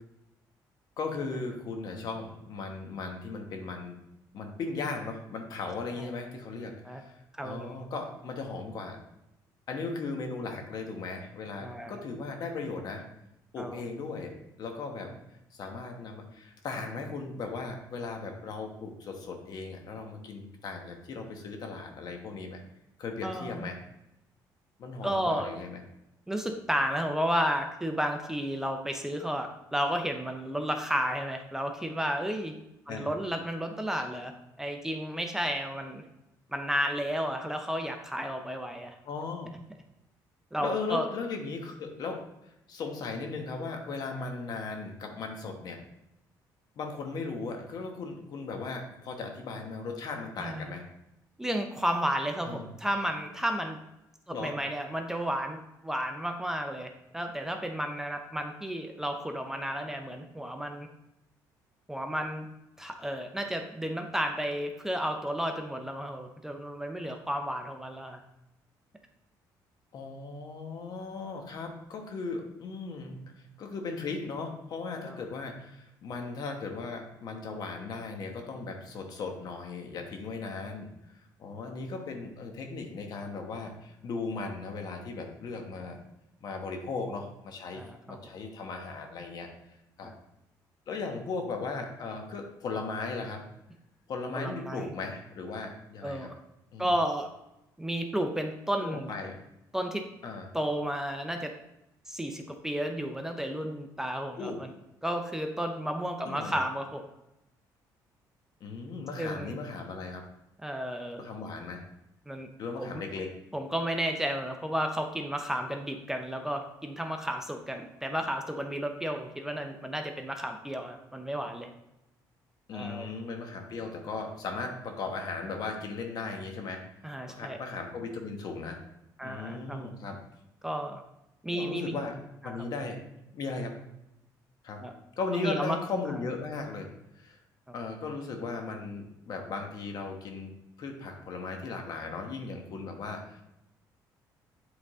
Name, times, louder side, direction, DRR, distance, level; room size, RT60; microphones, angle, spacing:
voice 1, 1.0-3.9 4.3-9.0 9.7-13.0 13.5-15.1 15.5-22.6 23.0-23.8 24.8-25.8 32.9-33.1 39.0-39.5 40.6-45.8 46.8-50.9 52.4-52.7 54.3-54.6 69.9-73.2 73.6-80.9 81.4-86.0 86.4-89.5 90.0-90.1 90.9-93.4 94.1-96.3 96.7-96.9 98.8-99.4 100.2-100.5 104.4-104.6 106.2-106.6 108.6-110.2 111.2-111.8 112.6-113.4 122.7-126.9 127.3-128.8 129.2-130.2 131.5-132.2 132.4-133.0 133.3-133.7 134.6-134.8 135.2-136.9 137.1-137.4 137.7-140.5 140.8-143.4, left 4 dB, 60° left, 3 dB, 1.2 m, -37 dB
voice 2, 7.3-7.7 11.6-12.0 13.6-13.8 23.2-23.7 25.0-25.5 26.3-32.5 32.9-36.0 36.5-39.0 40.5-41.1 50.4-50.7 51.4-53.8 54.3-55.6 55.8-60.9 61.9-62.5 62.8-68.2 75.1-75.2 87.8-88.2 90.0-90.1 94.3-94.9 96.0-96.4 96.8-97.3 97.8-99.1 99.7-100.0 100.5-101.5 102.1-104.7 105.0-107.0 109.2-109.6 110.6-111.2 112.3-112.5 112.8-113.0 113.5-121.7 122.7-123.1 127.0-127.6 129.2-129.9 130.6-131.0 131.4-131.9 132.4-132.6 134.8-134.9 135.3-135.8, equal, 5° right, 4 dB, 0.6 m, -32 dB
8.0 x 3.7 x 3.6 m, 0.86 s
cardioid pair, 110°, 8 cm